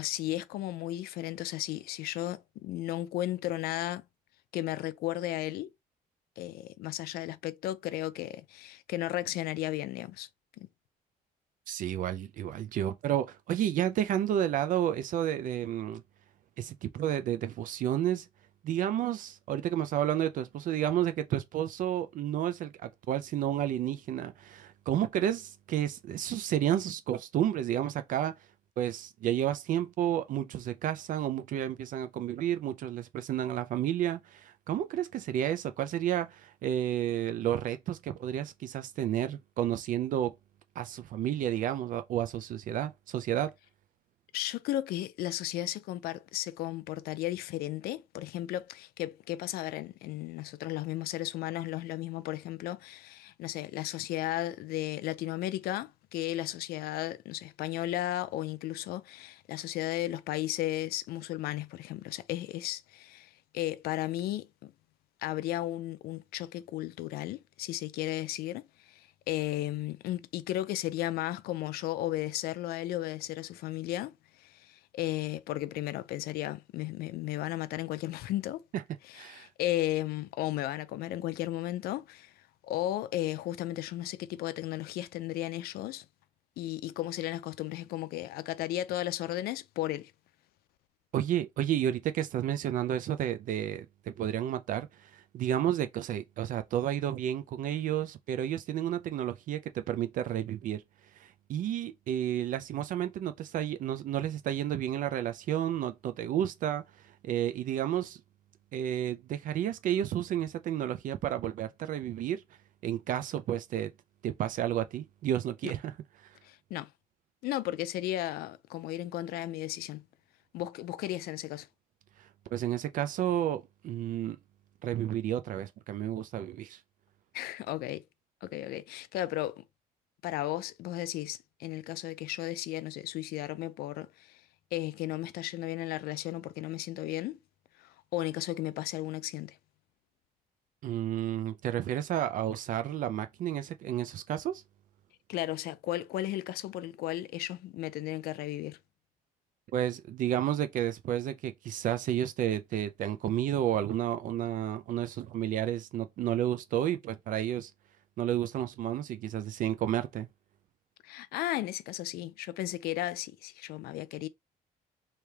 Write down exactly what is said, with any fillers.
Sí es como muy diferente, o sea, si, si yo no encuentro nada que me recuerde a él, eh, más allá del aspecto, creo que, que no reaccionaría bien, digamos. Sí, igual, igual yo. Pero, oye, ya dejando de lado eso de, de, mm, ese tipo de, de, de fusiones, digamos, ahorita que me estaba hablando de tu esposo, digamos de que tu esposo no es el actual, sino un alienígena. ¿Cómo crees que es- esos serían sus costumbres? Digamos, acá, pues ya llevas tiempo, muchos se casan o muchos ya empiezan a convivir, muchos les presentan a la familia. ¿Cómo crees que sería eso? ¿Cuál sería eh, los retos que podrías quizás tener conociendo a su familia, digamos, a- o a su sociedad, sociedad? Yo creo que la sociedad se, compar- se comportaría diferente. Por ejemplo, ¿qué, qué pasa? A ver, en, en nosotros los mismos seres humanos no es lo mismo, por ejemplo, no sé, la sociedad de Latinoamérica que la sociedad, no sé, española o incluso la sociedad de los países musulmanes, por ejemplo. O sea, es, es, eh, para mí habría un, un choque cultural, si se quiere decir. Eh, y creo que sería más como yo obedecerlo a él y obedecer a su familia, eh, porque primero pensaría, me, me- me van a matar en cualquier momento, eh, o me van a comer en cualquier momento, o eh, justamente yo no sé qué tipo de tecnologías tendrían ellos y, y cómo serían las costumbres. Es como que acataría todas las órdenes por él. Oye, oye, y ahorita que estás mencionando eso de, de te podrían matar, digamos de que, o sea, o sea, todo ha ido bien con ellos, pero ellos tienen una tecnología que te permite revivir. Y eh, lastimosamente no te está, ye- no, no les está yendo bien en la relación, no, no te gusta, eh, y digamos, eh, ¿dejarías que ellos usen esa tecnología para volverte a revivir en caso pues te, te pase algo a ti? Dios no quiera. No, no, porque sería como ir en contra de mi decisión. ¿Vos, qué- vos querías en ese caso? Pues en ese caso, mm, reviviría otra vez, porque a mí me gusta vivir. Ok, ok, ok. Claro, pero para vos, vos decís, en el caso de que yo decida, no sé, suicidarme por eh, que no me está yendo bien en la relación o porque no me siento bien, o en el caso de que me pase algún accidente. Mm, ¿te refieres a, a usar la máquina en ese, en esos casos? Claro, o sea, ¿cuál, cuál es el caso por el cual ellos me tendrían que revivir? Pues digamos de que después de que quizás ellos te, te, te han comido o alguna una, uno de sus familiares no, no le gustó y pues para ellos no les gustan los humanos y quizás deciden comerte. Ah, en ese caso sí, yo pensé que era, sí, sí, yo me había querido.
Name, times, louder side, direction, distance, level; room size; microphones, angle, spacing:
voice 1, 0.0-4.0 4.5-5.7 6.4-10.3 10.6-10.7 44.3-64.7 65.2-68.6 68.9-74.1 74.4-78.6 79.1-82.3 82.6-86.0 86.6-90.1 116.4-116.9 117.4-120.0 120.5-121.7 127.3-128.0 128.4-129.6 130.2-134.4 134.7-137.4 137.8-139.6 145.3-148.8 161.0-164.3, left 14 dB, 90° left, 0.4 m, -34 dB
voice 2, 11.7-16.0 16.6-18.3 18.6-28.4 28.8-40.3 40.8-43.5 78.7-78.8 79.1-79.5 91.1-100.8 101.2-106.8 107.2-108.2 108.7-112.4 112.8-113.9 114.2-115.9 116.2-116.3 122.2-124.4 124.8-126.8 140.8-144.6 149.7-157.7 158.2-160.3, right 11 dB, 60° right, 0.4 m, -31 dB
3.2 x 2.9 x 3.4 m
cardioid pair, 145°, 16 cm